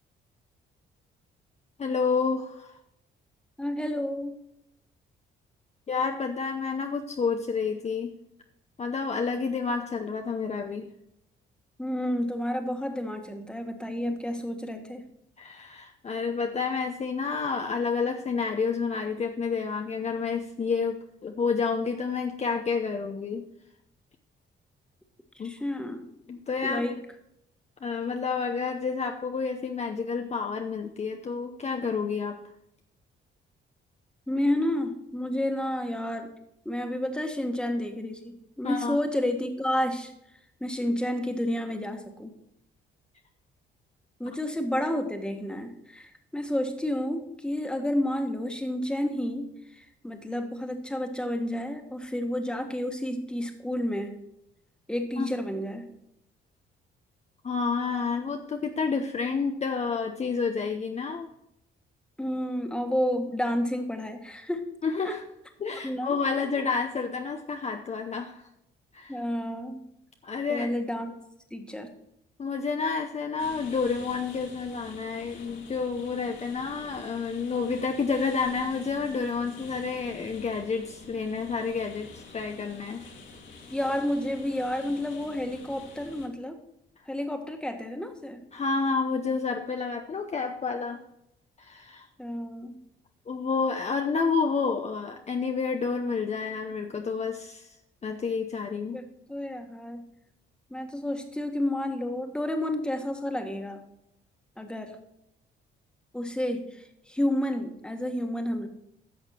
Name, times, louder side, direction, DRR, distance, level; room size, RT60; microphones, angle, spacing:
voice 1, 1.8-2.8 5.9-8.1 8.8-10.9 15.4-23.5 25.4-25.5 26.3-26.9 27.8-32.4 38.6-39.0 44.3-44.4 55.2-55.3 57.4-61.3 64.8-65.2 65.6-68.4 68.9-69.2 70.2-70.7 72.4-83.0 88.5-91.0 91.6-92.1 93.3-97.7 98.0-99.0, left 5 dB, 35° left, 4 dB, 0.8 m, -29 dB
voice 2, 3.6-4.3 11.8-15.0 25.3-26.1 26.6-26.9 34.3-36.3 36.6-40.1 40.6-42.3 44.2-54.2 54.9-55.9 62.2-64.7 65.0-65.2 65.8-66.2 69.1-69.8 70.5-71.1 71.5-71.9 83.7-86.6 87.1-88.4 92.2-92.8 98.9-100.0 100.7-103.8 104.6-105.0 106.1-108.7, left 1 dB, 5° left, 5 dB, 1.5 m, -30 dB
sound 1, 73.4-86.3, left 3 dB, 70° left, 2.3 m, -47 dB
11.0 x 6.6 x 4.4 m, 0.78 s
cardioid pair, 90°, 20 cm